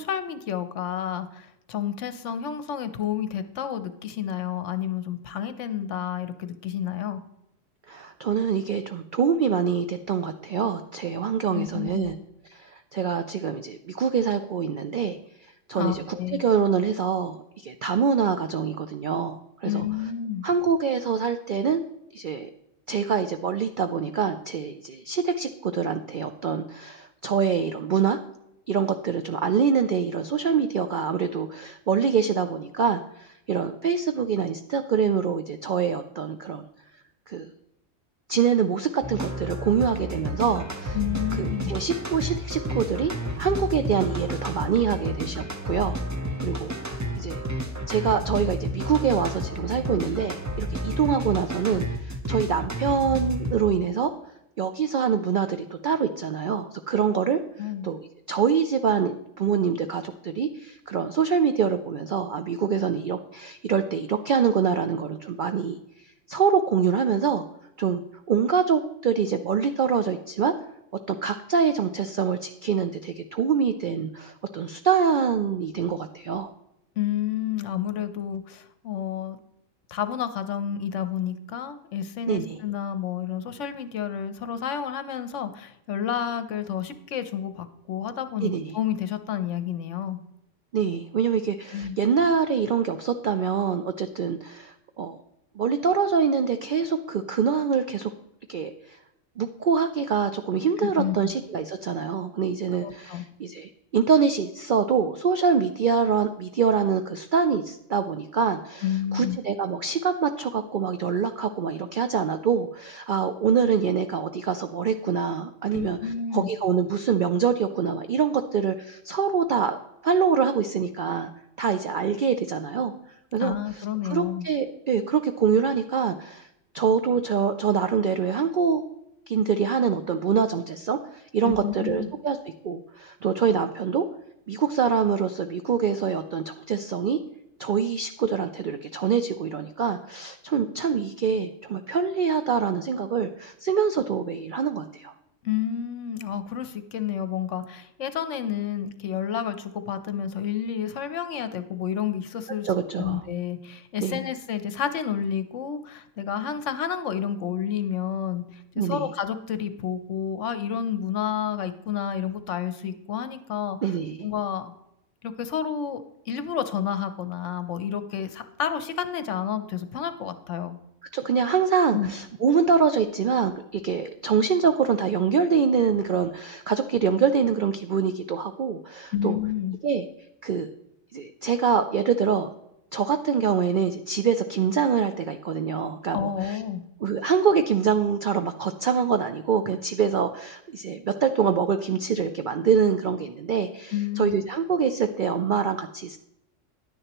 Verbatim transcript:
소셜미디어가 정체성 형성에 도움이 됐다고 느끼시나요? 아니면 좀 방해된다 이렇게 느끼시나요? 저는 이게 좀 도움이 많이 됐던 것 같아요, 제 음. 환경에서는. 제가 지금 이제 미국에 살고 있는데 저는 아 이제 국제 네. 결혼을 해서 이게 다문화 가정이거든요. 그래서 음. 한국에서 살 때는 이제 제가 이제 멀리 있다 보니까 제 이제 시댁 식구들한테 어떤 저의 이런 문화 이런 것들을 좀 알리는 데 이런 소셜 미디어가 아무래도 멀리 계시다 보니까 이런 페이스북이나 인스타그램으로 이제 저의 어떤 그런 그 지내는 모습 같은 것들을 공유하게 되면서 그 제 음. 식구, 시댁 식구들이 한국에 대한 이해를 더 많이 하게 되셨고요. 그리고 이제 제가 저희가 이제 미국에 와서 지금 살고 있는데 이렇게 이동하고 나서는 저희 남편으로 인해서 여기서 하는 문화들이 또 따로 있잖아요. 그래서 그런 거를 음. 또 이제 저희 집안 부모님들 가족들이 그런 소셜 미디어를 보면서 '아 미국에서는 이렇 이럴 때 이렇게 하는구나.'라는 거를 좀 많이 서로 공유를 하면서 좀 온 가족들이 이제 멀리 떨어져 있지만 어떤 각자의 정체성을 지키는 데 되게 도움이 된 어떤 수단이 된 것 같아요. 음 아무래도 어 다문화 가정이다 보니까 네네. 에스엔에스나 뭐 이런 소셜 미디어를 서로 사용을 하면서 연락을 더 쉽게 주고받고 하다 보니 네네네. 도움이 되셨다는 이야기네요. 네. 왜냐면 이게 음. 옛날에 이런 게 없었다면 어쨌든 어 멀리 떨어져 있는데 계속 그 근황을 계속 이렇게 묻고 하기가 쪼끔 힘들었던 음음. 시기가 있었잖아요. 근데 이제는 그렇죠. 이제 인터넷이 있어도 소셜 미디어란 미디어라는 그 수단이 있다 보니까 굳이 음. 내가 뭐 시간 맞춰 갖고 막 연락하고 막 이렇게 하지 않아도 '아 오늘은 얘네가 어디 가서 뭘 했구나.' 아니면 음. '거기가 오늘 무슨 명절이었구나.' 막 이런 것들을 서로 다 팔로우를 하고 있으니까 다 이제 알게 되잖아요. 그래서 아 그러네요. 그렇게 예 그렇게 공유를 하니까 저도 저 저 나름대로의 한국인들이 하는 어떤 문화 정체성 이런 것들을 음. 소개할 수 있고 또 저희 남편도 미국 사람으로서 미국에서의 어떤 정체성이 저희 식구들한테도 이렇게 전해지고 이러니까 전 참 이게 '정말 편리하다.'라는 생각을 쓰면서도 매일 하는 것 같아요. 음. 아 그럴 수 있겠네요. 뭔가 예전에는 이렇게 연락을 주고받으면서 일일이 설명해야 되고 뭐 이런 게 있었을 그쵸, 수 그쵸. 있는데 네. 에스엔에스에 이제 사진 올리고 내가 항상 하는 거 이런 거 올리면 이제 서로 네네. 가족들이 보고 '아 이런 문화가 있구나.' 이런 것도 알 수 있고 하니까 네네. 뭔가 이렇게 서로 일부러 전화하거나 뭐 이렇게 사 따로 시간 내지 않아도 돼서 편할 것 같아요. 그쵸. 그냥 항상 음. 몸은 떨어져 있지만 이게 정신적으로는 다 연결돼 있는 그런 가족끼리 연결돼 있는 그런 기분이기도 하고 또 음. 이게 그 이제 제가 예를 들어 저 같은 경우에는 이제 집에서 김장을 할 때가 있거든요. 그러니까 뭐 어. 그 한국의 김장처럼 막 거창한 건 아니고 그냥 집에서 이제 몇 달 동안 먹을 김치를 이렇게 만드는 그런 게 있는데 저희도 음. 이제 한국에 있을 때 엄마랑 같이 있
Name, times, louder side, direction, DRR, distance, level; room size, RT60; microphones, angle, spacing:
voice 1, 0.0-7.2 11.5-12.1 15.8-16.4 19.6-20.5 40.9-41.7 57.6-57.9 77.0-79.4 79.9-90.2 91.7-92.0 100.8-101.3 102.8-103.3 108.8-109.4 115.7-116.5 123.4-124.5 131.4-132.1 145.4-152.7 153.0-158.4 158.8-163.8 164.2-164.7 165.2-170.8 171.9-172.1 179.1-179.8 186.1-186.8 193.9-194.4, left 9 dB, 65° left, 10 dB, 1.0 m, -30 dB
voice 2, 7.9-12.1 12.5-15.2 15.7-19.9 20.4-21.8 22.1-22.5 22.9-28.2 28.7-36.6 37.3-37.5 38.3-41.0 41.3-43.1 43.4-46.0 46.4-47.4 47.9-54.1 54.6-57.4 57.8-65.8 66.3-67.4 67.8-68.0 68.3-70.5 71.1-76.5 82.3-82.6 88.4-88.7 90.7-95.2 95.6-98.1 98.5-98.7 99.4-116.0 116.3-119.8 120.0-121.3 121.6-122.9 123.3-126.5 126.7-128.8 129.3-132.4 132.6-134.0 134.5-137.2 137.6-145.1 152.6-153.2 154.0-154.2 158.8-159.1 163.8-164.3 171.1-179.4 179.8-180.0 180.4-180.7 181.1-182.5 182.9-186.6 187.0-196.2, right 6 dB, 75° right, 8 dB, 0.4 m, -25 dB
sound 1, 39.0-53.6, equal, 15° right, 0.6 m, -31 dB
10.5 x 9.8 x 3.0 m, 0.84 s
omnidirectional pair, 1.4 m